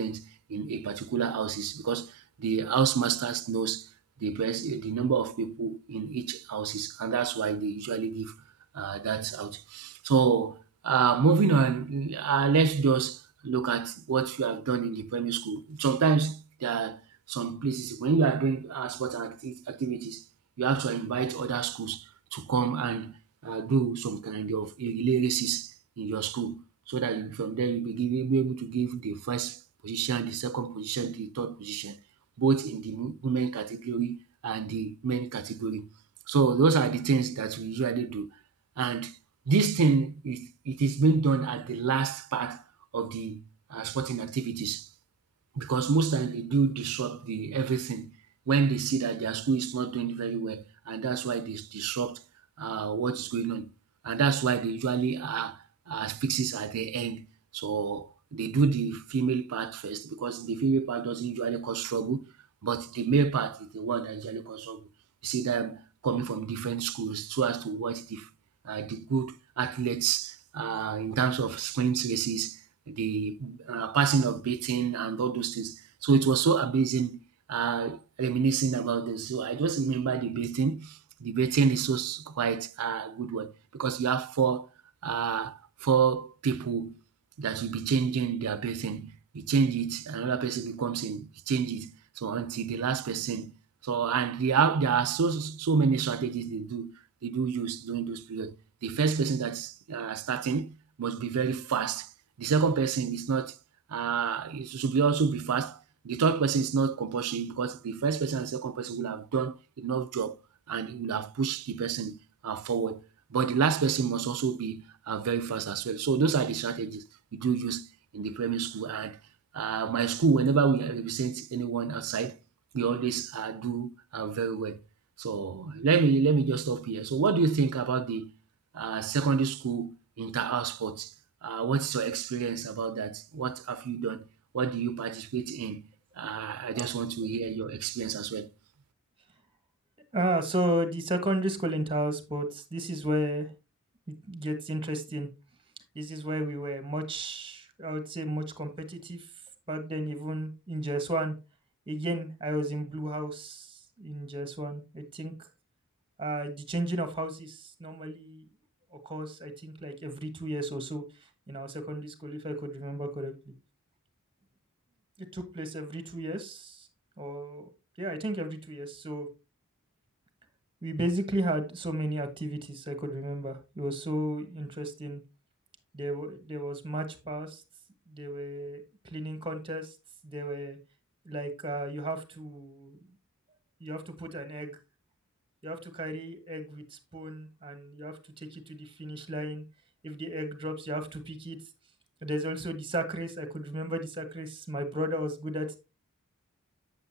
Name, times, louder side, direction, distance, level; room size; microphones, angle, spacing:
voice 1, 0.0-3.9 4.2-8.3 8.7-17.0 17.3-20.2 20.6-22.0 22.3-32.0 32.4-35.9 36.3-38.3 38.8-39.2 39.5-42.6 42.9-43.4 43.7-44.9 45.6-48.2 48.5-52.2 52.6-53.7 54.0-55.6 55.9-57.3 57.5-62.3 62.6-64.9 65.2-68.3 68.6-72.6 72.9-77.2 77.5-84.7 85.0-87.0 87.4-93.5 93.8-98.5 98.8-100.7 101.0-102.1 102.4-103.5 103.9-105.8 106.0-110.4 110.7-112.2 112.4-113.0 113.3-117.0 117.3-119.2 119.5-122.4 122.7-124.8 125.2-128.3 128.7-131.1 131.4-134.2 134.5-135.8 136.2-138.5, right 6 dB, 85° right, 0.5 m, -28 dB
voice 2, 140.1-143.5 144.1-145.3 145.9-149.3 149.7-151.3 151.9-155.3 156.2-158.4 158.9-161.0 161.5-163.5 165.2-166.9 167.2-167.7 168.0-169.3 170.8-175.2 175.9-177.6 178.1-179.9 180.2-180.8 181.2-183.0 183.8-184.8 185.6-189.6 190.0-191.6 192.2-195.8, right 1 dB, 25° right, 1.3 m, -34 dB
8.1 x 8.0 x 2.7 m
head